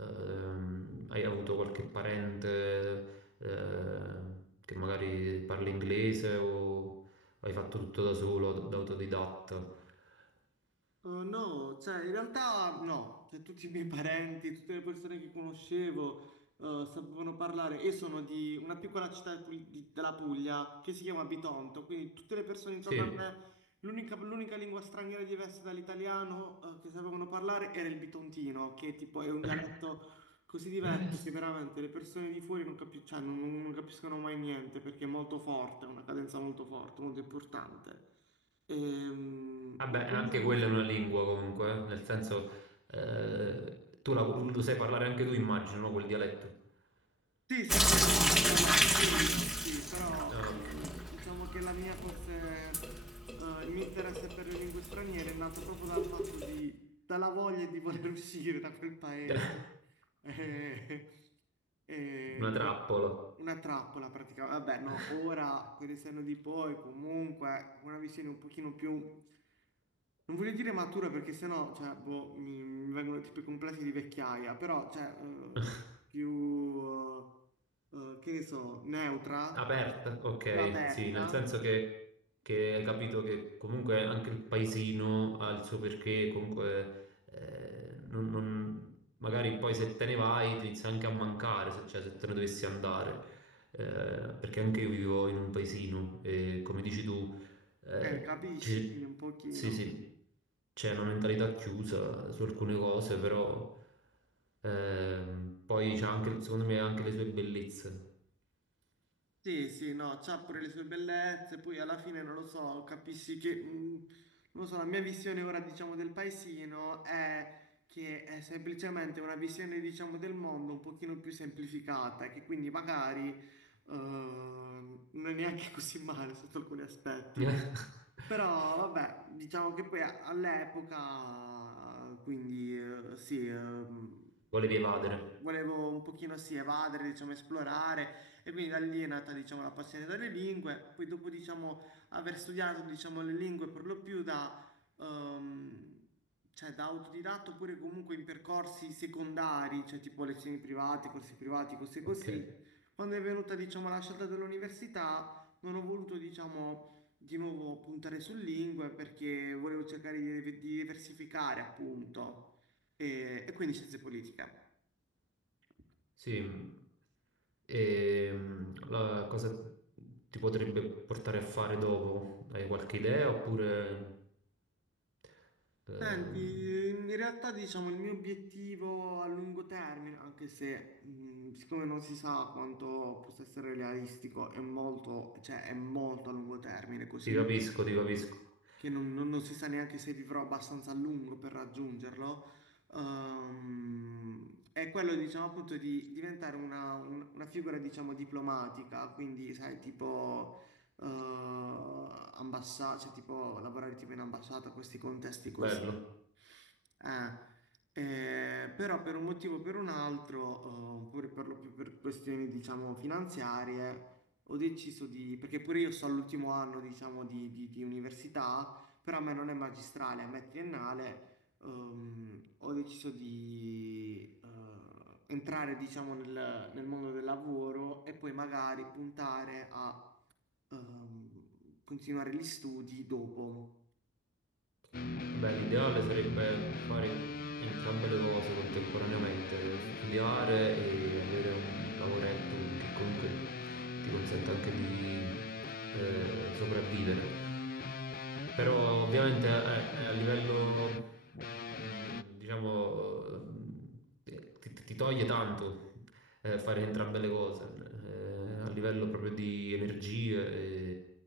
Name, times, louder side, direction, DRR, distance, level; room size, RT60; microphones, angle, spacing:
voice 1, 0.0-4.4 4.7-6.9 7.4-9.7 22.9-23.1 29.4-29.6 30.8-31.1 39.8-43.7 44.0-46.5 50.3-50.5 59.2-59.6 62.3-63.1 64.9-65.1 75.6-75.8 79.5-81.9 82.5-86.9 87.3-88.9 89.2-97.6 97.8-98.2 98.6-98.8 99.5-99.9 100.8-103.6 104.6-108.0 127.4-127.8 128.2-128.4 134.5-135.2 152.3-152.4 166.2-166.7 167.7-169.6 170.3-174.1 175.9-176.7 187.3-188.3 188.7-188.8 205.6-206.0 235.3-237.2 237.6-243.4 243.6-245.4 245.9-247.8 248.6-251.0 251.7-253.9 254.3-255.8 256.1-260.9, right 2 dB, 80° right, 8 dB, 5.3 m, -35 dB
voice 2, 11.0-16.2 16.6-23.3 23.8-31.0 31.3-38.0 38.7-40.8 47.5-52.8 53.4-56.8 57.1-59.6 60.2-61.0 61.9-62.7 63.4-69.0 70.3-75.7 76.1-77.3 77.9-79.6 80.5-81.4 98.0-99.9 109.4-114.2 114.5-117.5 117.9-127.5 128.3-134.2 135.4-144.6 145.0-146.0 146.6-152.4 153.0-155.3 155.6-156.8 157.2-162.4 163.0-164.5 176.0-187.5 188.8-205.8 206.4-206.7 207.0-207.3 208.0-214.0 214.5-218.7 219.1-221.2 221.6-230.0 230.7-233.7 248.6-248.8, right 2 dB, 65° right, 7 dB, 3.8 m, -40 dB
Sink (filling or washing) / Drip, 47.7-56.6, equal, ahead, 2.5 m, -33 dB
sound 1, 234.9-252.2, left 3 dB, 50° left, 1.0 m, -40 dB
28.0 x 25.5 x 6.5 m, 0.64 s
head